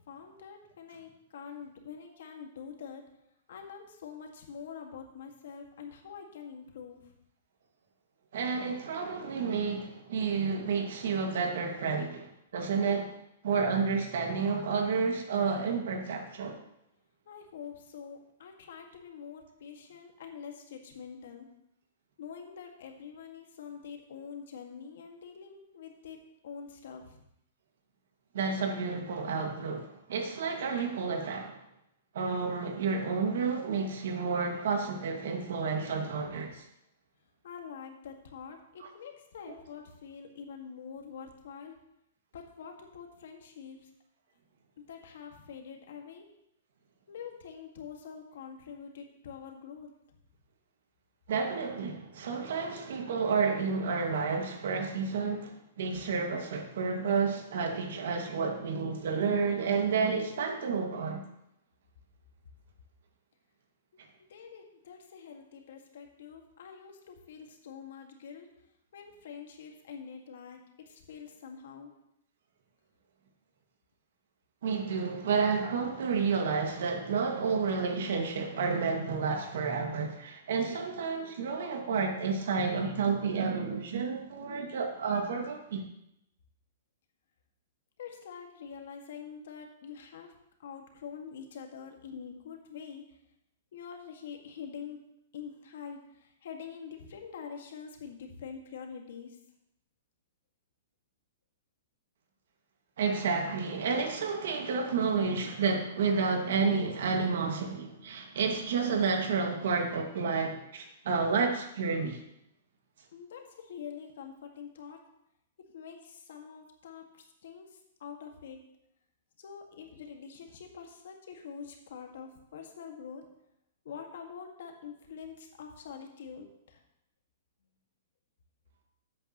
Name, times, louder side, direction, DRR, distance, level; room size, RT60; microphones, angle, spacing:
voice 1, 0.1-3.0 3.5-7.1 17.3-21.5 22.2-26.2 26.4-27.2 37.4-41.8 42.3-43.9 44.9-46.3 47.1-49.9 64.3-68.5 68.9-71.9 88.0-90.3 90.6-93.0 93.7-95.0 95.3-99.4 113.1-115.0 115.7-117.1 117.4-117.7 118.0-118.6 119.4-123.3 123.9-126.8, left 7 dB, 70° left, 3 dB, 1.8 m, -45 dB
voice 2, 8.3-13.1 13.4-16.6 28.3-31.6 32.1-36.6 38.8-38.9 39.5-39.6 51.3-61.2 74.6-85.8 103.0-112.2, right 5 dB, 70° right, 3 dB, 2.0 m, -30 dB
12.5 x 8.5 x 3.0 m, 0.81 s
hypercardioid pair, 150°, 0 cm